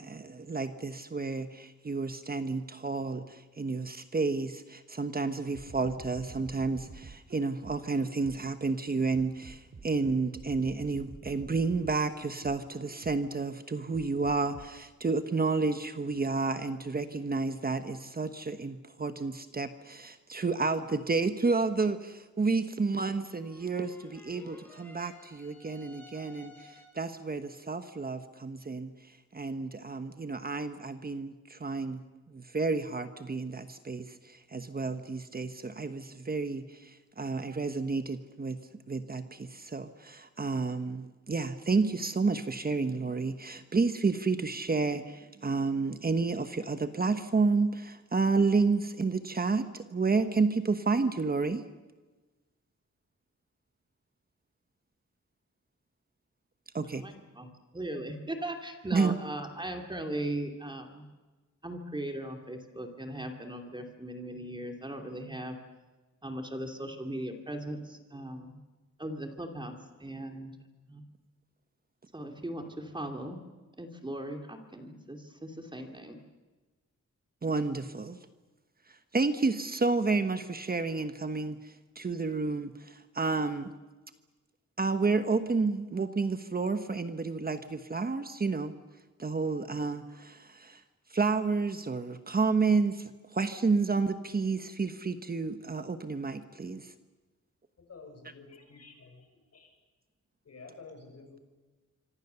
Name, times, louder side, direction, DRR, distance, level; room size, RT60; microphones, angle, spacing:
voice 1, 0.0-28.9 29.3-32.0 32.3-38.6 38.9-51.6 56.7-57.1 58.9-59.2 77.4-78.2 79.1-83.7 84.8-88.7 89.2-90.8 91.1-96.9, right 4 dB, 30° right, 9 dB, 1.2 m, -30 dB
sound 1, 5.5-8.6 9.1-13.4 13.9-14.7, right 4 dB, 50° right, 2.5 m, -49 dB
sound 2, 23.3-27.2, left 1 dB, 5° left, 4.9 m, -54 dB
voice 2, 57.0-61.0 61.6-65.6 66.2-68.6 69.0-70.5 70.9-71.0 72.1-73.4 73.8-76.2, right 1 dB, 15° right, 4 dB, 2.7 m, -38 dB
voice 3, 97.9-99.3 99.5-99.7 100.4-101.4, left 4 dB, 60° left, 4 dB, 6.9 m, -50 dB
26.0 x 25.0 x 7.0 m, 1.2 s
wide cardioid pair, 155°, 29 cm